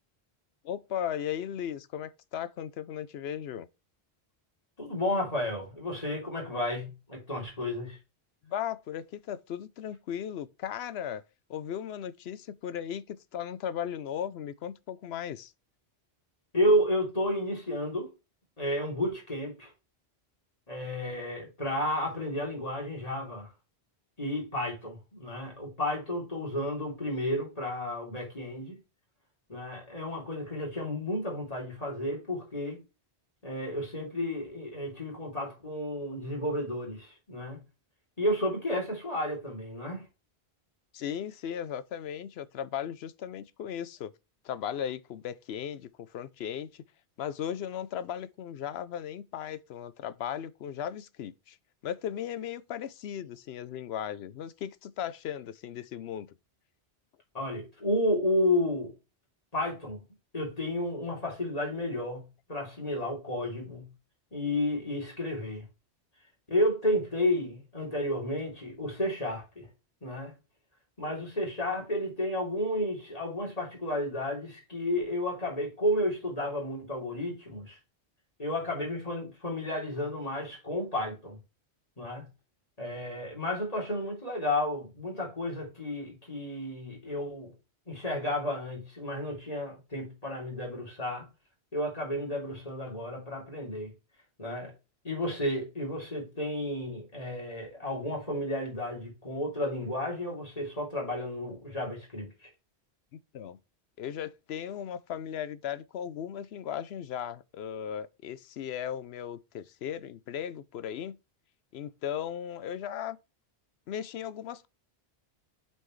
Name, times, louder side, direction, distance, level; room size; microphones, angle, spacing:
voice 1, 0.6-3.7 8.4-11.2 11.5-15.5 40.9-44.1 44.4-46.8 47.2-51.6 51.8-56.3 103.3-103.6 104.0-111.2 111.7-113.2 113.9-114.7, left 9 dB, 75° left, 0.8 m, -36 dB
voice 2, 4.8-8.0 16.5-18.1 18.6-19.7 20.7-23.5 24.2-28.8 29.5-32.8 33.4-37.6 38.2-40.0 57.3-58.9 59.5-60.0 60.3-63.9 64.3-65.6 66.5-69.7 70.0-70.3 71.0-77.8 78.4-81.4 82.0-82.3 82.8-87.5 87.9-91.3 91.7-93.9 94.4-94.7 95.0-102.5, left 1 dB, 35° left, 3.2 m, -32 dB
8.0 x 4.4 x 3.2 m
omnidirectional pair, 1.1 m